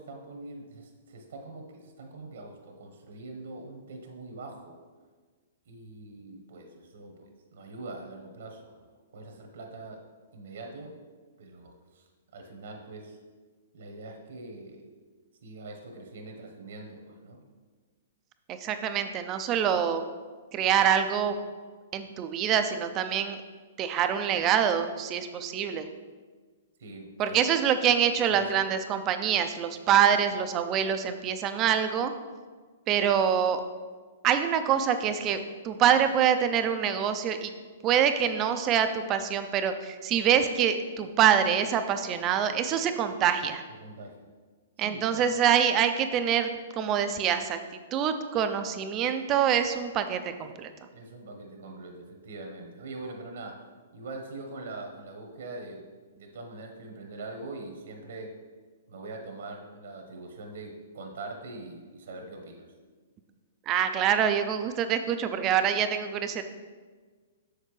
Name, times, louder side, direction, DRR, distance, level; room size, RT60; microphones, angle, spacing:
voice 1, 0.0-4.8 5.6-8.9 9.1-10.0 10.3-10.9 11.4-12.1 12.3-13.2 13.7-14.9 15.4-17.4 26.8-27.4 28.3-28.5 43.8-44.2 44.8-45.3 50.9-53.7 53.9-55.8 56.1-58.4 58.9-62.7, right 2 dB, 70° right, 3 dB, 1.1 m, -43 dB
voice 2, 18.5-20.0 20.5-21.4 21.9-23.4 23.8-25.9 27.2-32.1 32.9-33.6 34.2-37.5 37.8-43.6 44.8-46.5 46.8-47.6 47.9-50.7 63.7-66.4, right 8 dB, 30° right, 9 dB, 0.4 m, -25 dB
6.6 x 6.6 x 3.2 m, 1.5 s
hypercardioid pair, 135°, 0 cm